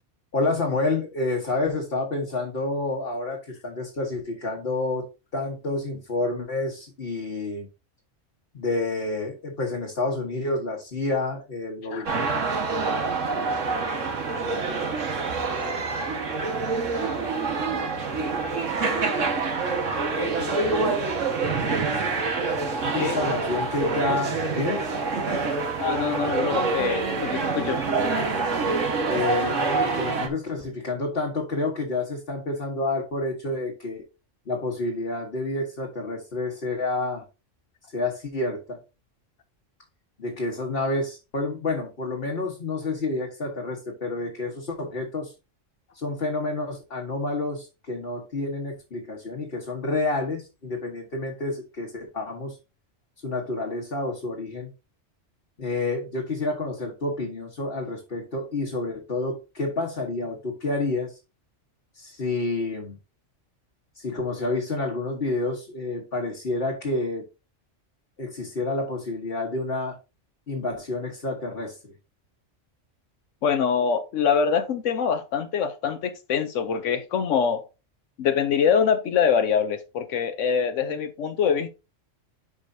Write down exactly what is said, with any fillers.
Hola Samuel, Eh, sabes, estaba pensando ahora que están desclasificando tantos informes y de, eh, pues en Estados Unidos, la C I A, el gobierno. También que ya, dime. Eh, no, que lo están desclasificando tanto, creo que ya se está empezando a dar por hecho de que la posibilidad de vida extraterrestre sea, sea cierta, de que esas naves, por- bueno, por lo menos no sé si vida extraterrestre, pero de que esos objetos son fenómenos anómalos que no tienen explicación y que son reales, independientemente de que sepamos su naturaleza o su origen. Eh, yo quisiera conocer tu opinión so- al respecto y sobre todo qué pasaría o tú qué harías si, si como se ha visto en algunos videos, eh, pareciera que existiera la posibilidad de una invasión extraterrestre. Bueno, la verdad es un tema bastante, bastante extenso, porque es como, dependería de una pila de variables, porque eh, desde mi punto de vista,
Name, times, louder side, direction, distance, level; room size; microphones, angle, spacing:
voice 1, 0.3-5.0 5.3-7.7 8.5-12.1 22.8-24.8 29.1-34.0 34.5-37.2 37.9-38.8 40.2-45.3 45.9-52.6 53.2-54.7 55.6-61.2 61.9-63.0 63.9-67.2 68.2-70.0 70.5-71.9, left 2 dB, 50° left, 1.5 m, -29 dB
sound 1, 12.1-30.3, right 4 dB, 85° right, 1.8 m, -26 dB
voice 2, 20.1-21.0 23.0-23.2 25.8-27.8 73.4-77.6 78.2-81.7, left 7 dB, 80° left, 1.1 m, -24 dB
11.0 x 5.0 x 2.7 m
omnidirectional pair, 1.3 m